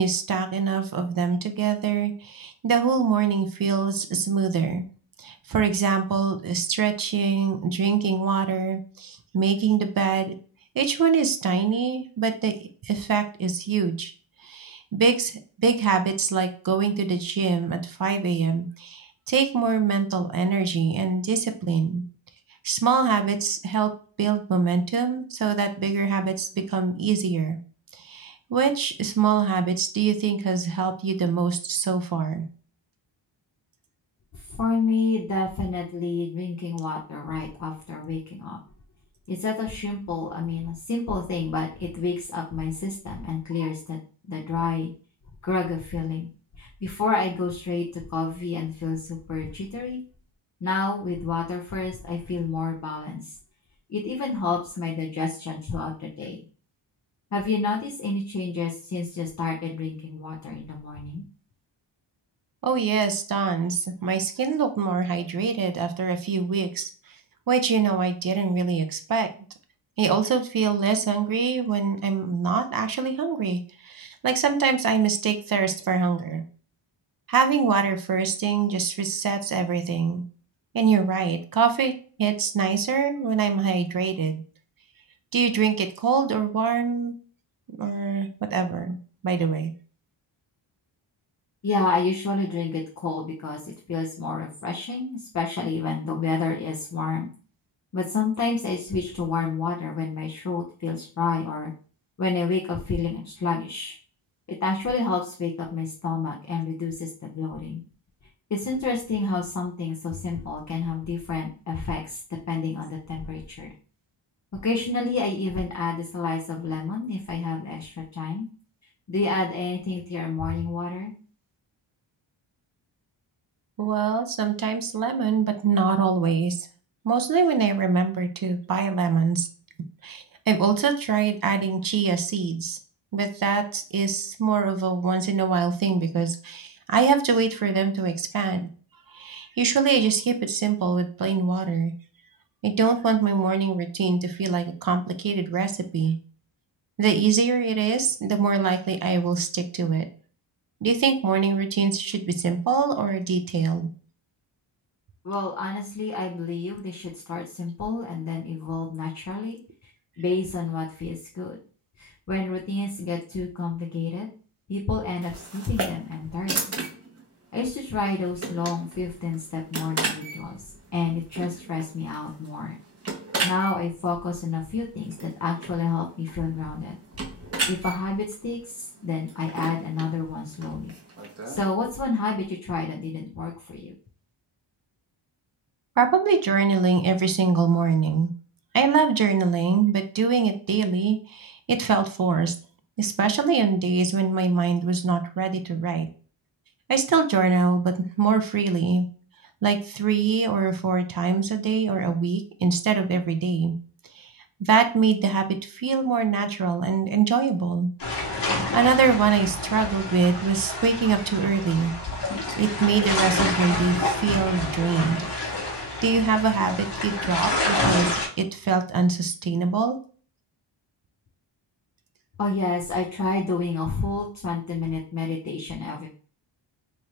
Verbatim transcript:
You stack enough of them together, the whole morning feels smoother. For example, stretching, drinking water, making the bed. Each one is tiny, but the effect is huge. Big, big habits like going to the gym at five a m take more mental energy and discipline. Small habits help build momentum so that bigger habits become easier. Which small habits do you think has helped you the most so far? For me, definitely drinking water right after waking up. It's such a simple, I mean, a simple thing, but it wakes up my system and clears the, the dry, groggy feeling. Before I go straight to coffee and feel super jittery, now with water first, I feel more balanced. It even helps my digestion throughout the day. Have you noticed any changes since you started drinking water in the morning? Oh, yes, tons. My skin looked more hydrated after a few weeks, which you know I didn't really expect. I also feel less hungry when I'm not actually hungry. Like sometimes I mistake thirst for hunger. Having water first thing just resets everything. And you're right, coffee hits nicer when I'm hydrated. Do you drink it cold or warm or whatever, by the way? Yeah, I usually drink it cold because it feels more refreshing, especially when the weather is warm. But sometimes I switch to warm water when my throat feels dry or when I wake up feeling sluggish. It actually helps wake up my stomach and reduces the bloating. It's interesting how something so simple can have different effects depending on the temperature. Occasionally, I even add a slice of lemon if I have extra time. Do you add anything to your morning water? Well, sometimes lemon, but not always. Mostly when I remember to buy lemons. I've also tried adding chia seeds, but that is more of a once in a while thing because I have to wait for them to expand. Usually, I just keep it simple with plain water. I don't want my morning routine to feel like a complicated recipe. The easier it is, the more likely I will stick to it. Do you think morning routines should be simple or detailed? Well, honestly, I believe they should start simple and then evolve naturally based on what feels good. When routines get too complicated, people end up skipping them entirely. I used to try those long fifteen step morning rituals, and it just stressed me out more. Now I focus on a few things that actually help me feel grounded. If a habit sticks, then I add another one slowly. Like that? So, what's one habit you tried that didn't work for you? Probably journaling every single morning. I love journaling, but doing it daily, it felt forced, especially on days when my mind was not ready to write. I still journal, but more freely, like three or four times a day or a week instead of every day. That made the habit feel more natural and enjoyable. Another one I struggled with was waking up too early. It made the rest of my day feel drained. Do you have a habit you dropped because it felt unsustainable? Oh, yes, I tried doing a full twenty minute meditation every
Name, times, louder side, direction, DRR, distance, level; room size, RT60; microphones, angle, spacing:
voice 1, 0.0-4.8 5.2-10.3 10.8-12.5 12.8-14.1 14.4-22.0 22.6-23.9 24.2-27.6 27.9-32.4 62.6-66.9 67.5-69.3 70.0-76.4 77.3-80.2 80.7-81.9 82.2-84.4 85.3-87.1 87.8-89.0 89.2-89.7 123.8-126.7 127.0-129.5 130.0-132.8 133.1-138.7 139.1-141.9 142.6-146.2 147.0-150.0 150.8-153.9 186.0-188.3 188.7-192.5 193.0-196.1 196.9-199.1 199.6-203.7 204.2-204.3 204.6-207.9 208.3-211.9 212.6-215.2 216.0-220.0, right 5 dB, 45° right, 8 dB, 0.5 m, -24 dB
voice 2, 34.3-38.6 39.3-44.0 44.3-44.9 45.4-46.3 46.6-50.0 50.6-53.3 53.9-56.4 57.3-61.2 91.6-97.3 97.9-101.7 102.2-104.0 104.6-107.8 108.5-112.2 112.5-113.7 114.5-118.5 119.1-121.1 155.2-159.9 160.2-161.6 162.0-164.3 164.7-166.7 167.5-170.6 170.9-172.8 173.4-180.9 181.5-183.9 222.4-226.1, left 4 dB, 35° left, 0 dB, 0.6 m, -29 dB
sound 1, 165.2-181.7, right 3 dB, 30° right, 0.9 m, -35 dB
sound 2, 208.0-218.3, left 2 dB, 55° left, 1.4 m, -28 dB
3.2 x 2.5 x 4.1 m, 0.39 s
wide cardioid pair, 110°, 49 cm